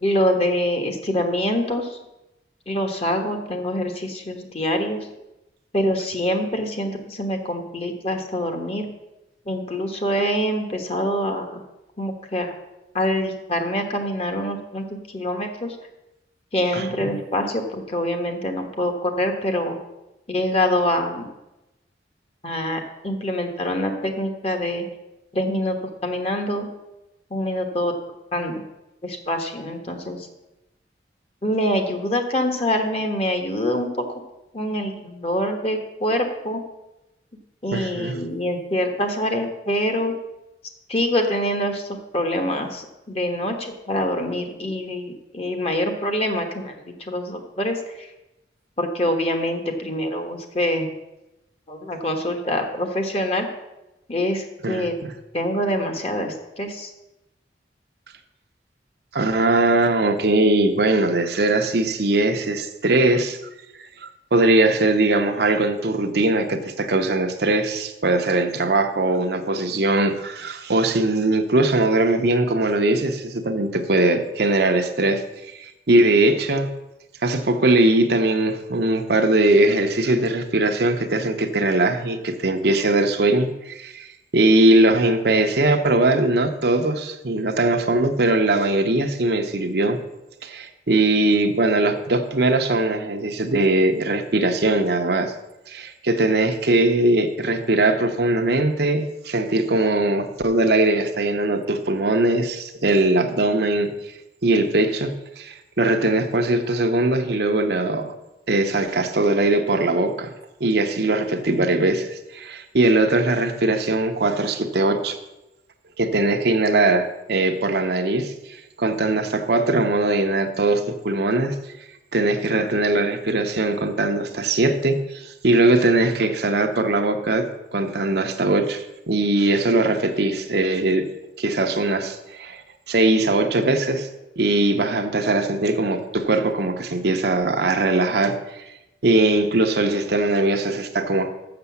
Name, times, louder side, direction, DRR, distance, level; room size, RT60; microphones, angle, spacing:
voice 1, 0.0-2.0 2.7-5.1 5.7-8.9 9.4-11.6 12.0-12.6 12.9-15.8 16.5-19.8 20.3-21.3 22.4-24.8 25.3-25.8 26.0-26.7 27.3-27.9 28.3-28.6 29.0-30.3 31.4-34.0 34.5-36.6 37.6-40.1 40.9-48.1 48.8-50.9 51.7-53.5 54.1-54.9 55.3-56.9, left 1 dB, 35° left, 4 dB, 1.3 m, -25 dB
voice 2, 16.7-17.1 37.7-38.1 54.6-55.1 59.1-63.4 63.8-75.2 75.5-76.7 77.2-90.0 90.4-95.3 95.7-103.9 104.4-108.1 108.5-110.3 110.6-115.2 116.0-121.5 122.1-131.1 131.4-132.6 132.9-134.1 134.4-138.6 139.0-141.3, right 2 dB, 60° right, 6 dB, 0.8 m, -20 dB
6.9 x 6.8 x 7.0 m, 0.96 s
head